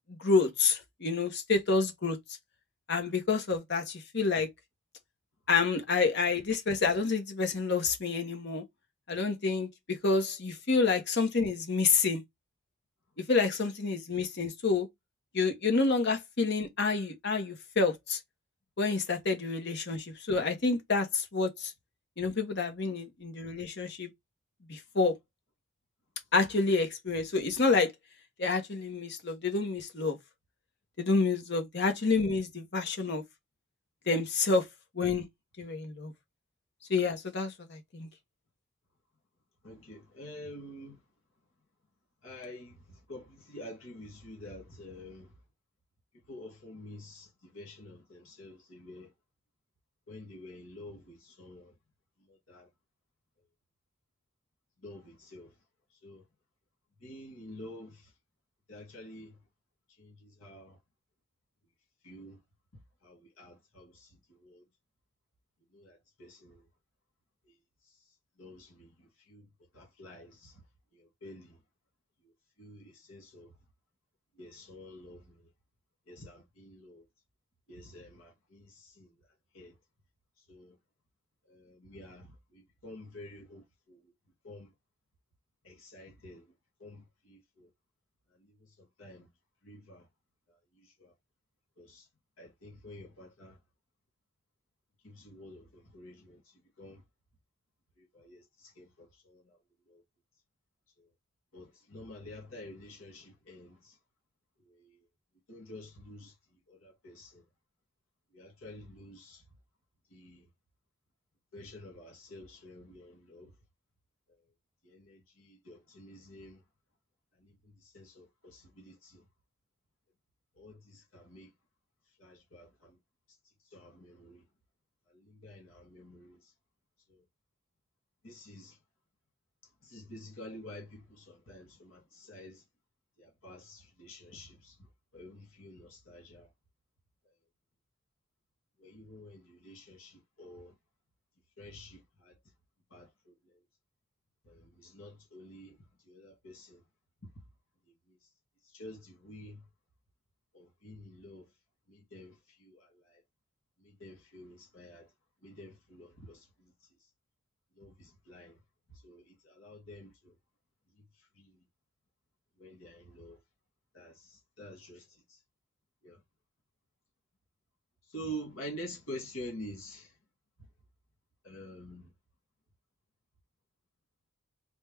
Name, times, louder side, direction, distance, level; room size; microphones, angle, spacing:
voice 1, 0.2-2.2 2.9-4.5 5.5-8.6 9.1-12.2 13.3-14.9 15.3-18.2 18.8-21.7 22.2-24.1 24.7-25.1 26.3-27.9 28.4-30.2 31.0-33.2 34.1-34.6 35.0-35.2 35.6-36.1 36.9-38.1, left 4 dB, 55° left, 1.0 m, -28 dB
voice 2, 39.6-41.0 42.2-45.3 46.3-49.1 50.1-51.7 52.3-52.7 54.8-55.5 56.0-56.3 57.0-58.1 58.7-59.4 60.0-60.8 62.0-62.4 63.0-64.6 65.7-66.7 68.4-69.5 69.7-70.6 70.9-71.6 72.6-73.5 74.4-75.5 76.1-77.0 77.7-79.1 79.5-79.7 80.5-80.8 81.5-84.1 84.4-84.7 85.6-86.5 86.8-87.7 88.4-89.3 89.6-90.1 90.7-91.1 91.8-92.1 92.4-93.6 95.0-96.4 96.8-97.0 98.0-99.6 99.9-100.0 101.0-101.1 101.5-104.0 104.6-105.1 105.5-106.3 106.7-107.4 108.3-109.4 110.1-110.5 111.5-113.5 114.8-116.6 117.4-119.2 120.6-121.5 122.2-123.0 123.7-124.4 125.1-126.5 127.1-127.2 128.2-128.8 129.8-132.6 133.2-134.8 135.1-136.5 138.8-140.7 141.6-142.4 142.9-143.6 144.4-145.8 146.1-146.8 148.1-148.2 148.6-149.6 150.5-151.5 151.9-153.2 153.8-155.1 155.4-156.7 157.8-158.6 159.0-160.3 161.4-161.6 162.6-163.4 163.9-165.4 166.0-166.2 168.1-170.1 171.4-172.1, equal, 80° left, 2.1 m, -49 dB
4.6 x 2.3 x 3.5 m
head